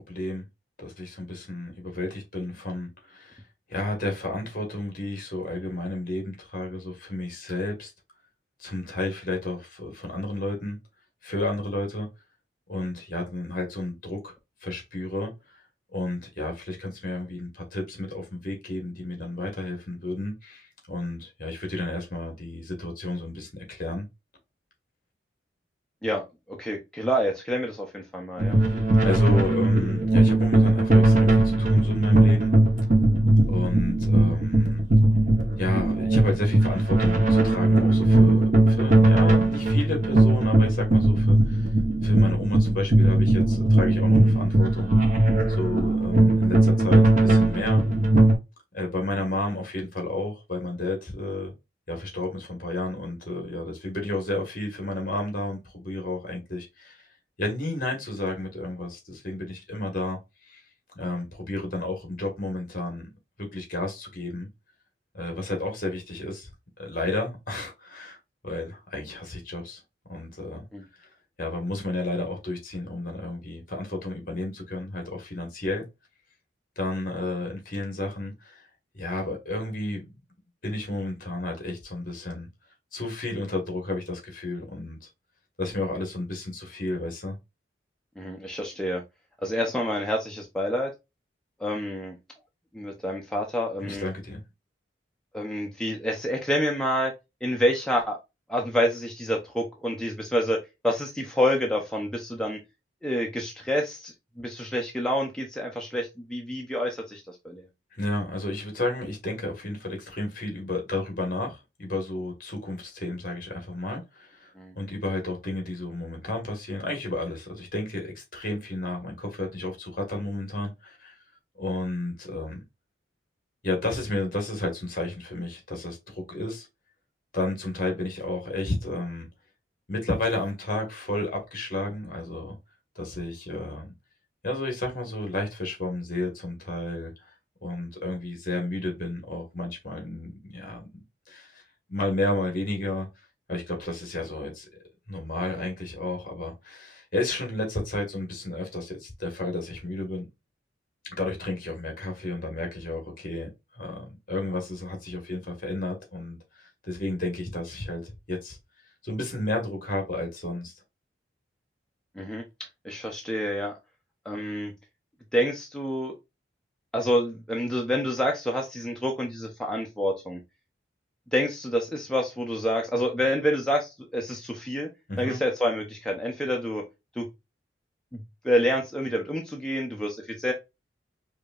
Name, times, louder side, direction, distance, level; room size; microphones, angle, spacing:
voice 1, 0.1-0.4 0.8-3.4 3.7-7.9 8.6-10.8 11.2-12.1 12.7-14.3 14.6-15.6 15.9-24.1 28.5-32.5 33.5-34.8 35.6-41.7 42.0-44.9 45.5-47.8 48.7-51.5 51.9-57.1 57.4-60.6 60.9-63.1 63.4-64.5 65.1-66.5 66.8-68.2 68.4-69.8 70.1-70.6 71.0-71.1 71.4-75.8 76.8-78.6 78.9-80.1 80.6-82.5 82.9-85.1 85.6-87.4 93.8-94.4 107.9-121.2 121.6-122.6 123.6-126.7 127.3-129.3 129.9-132.6 132.9-133.9 134.4-137.3 137.6-141.6 141.9-143.1 143.5-144.6 145.1-150.3 151.2-153.5 153.7-158.6 159.0-160.7 175.1-175.4, left 2 dB, 45° left, 1.4 m, -32 dB
voice 2, 26.0-28.6 70.7-70.8 88.2-89.0 89.4-90.9 91.6-92.2 92.7-94.0 95.3-97.1 97.4-98.2 98.5-100.6 100.8-102.6 103.0-107.6 114.6-114.8 162.2-162.4 162.8-163.7 164.3-164.7 165.3-166.1 166.9-170.4 171.3-174.9 175.2-176.8 177.2-177.3 178.1-180.5, equal, 5° left, 0.5 m, -28 dB
sound 1, 28.4-48.4, right 1 dB, 45° right, 0.9 m, -19 dB
4.8 x 2.7 x 2.3 m
head